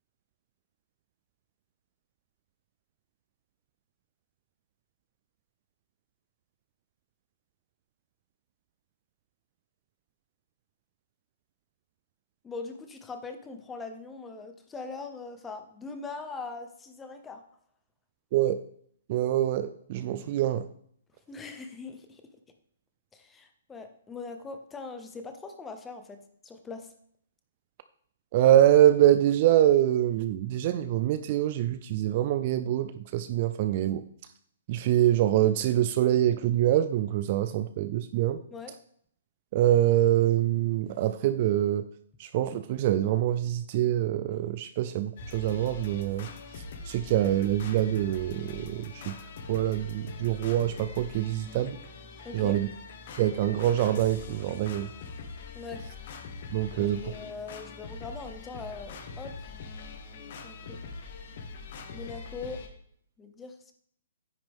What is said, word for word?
Bon, du coup, tu te rappelles qu'on prend l'avion euh, tout à l'heure, euh, enfin, demain à six heures quinze. Ouais, ouais, ouais, ouais, je m'en souviens, là. Ouais, Monaco. Putain, je sais pas trop ce qu'on va faire en fait sur place. Euh, bah déjà, euh, déjà, niveau météo, j'ai vu qu'il faisait vraiment gai et beau, donc ça c'est bien, enfin gai et beau. Il fait genre, euh, tu sais, le soleil avec le nuage, donc euh, ça va, c'est entre les deux, c'est bien. Ouais. Euh, après, bah, je pense que le truc, ça va être vraiment visiter. Euh, je sais pas s'il y a beaucoup de choses à voir, mais euh, je sais qu'il y a la villa de, je sais pas quoi, là, du, du roi, je sais pas quoi, qui est visitable. Ok. Genre, les- avec un grand jardin et tout, genre dingue. Ouais. Donc, Et euh, pour- euh, je vais regarder en même temps là. Hop. Donc, Monaco. Je vais te dire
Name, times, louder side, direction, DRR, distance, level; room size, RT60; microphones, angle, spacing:
voice 1, 12.4-17.4 21.3-22.2 23.1-26.9 38.5-38.7 52.2-52.6 55.5-55.8 56.8-59.5 60.1-60.8 61.9-62.6 63.2-63.5, left 4 dB, 10° left, 7 dB, 0.7 m, -41 dB
voice 2, 19.1-20.7 28.3-34.0 34.7-38.4 39.5-41.8 42.2-46.3 46.9-49.1 49.5-51.8 52.3-52.7 53.2-54.9 56.5-57.1, right 12 dB, 30° right, 11 dB, 0.4 m, -25 dB
sound 1, 45.2-62.7, left 4 dB, 40° left, 1.2 m, -43 dB
9.8 x 9.0 x 3.6 m, 0.65 s
hypercardioid pair, 175°, 0 cm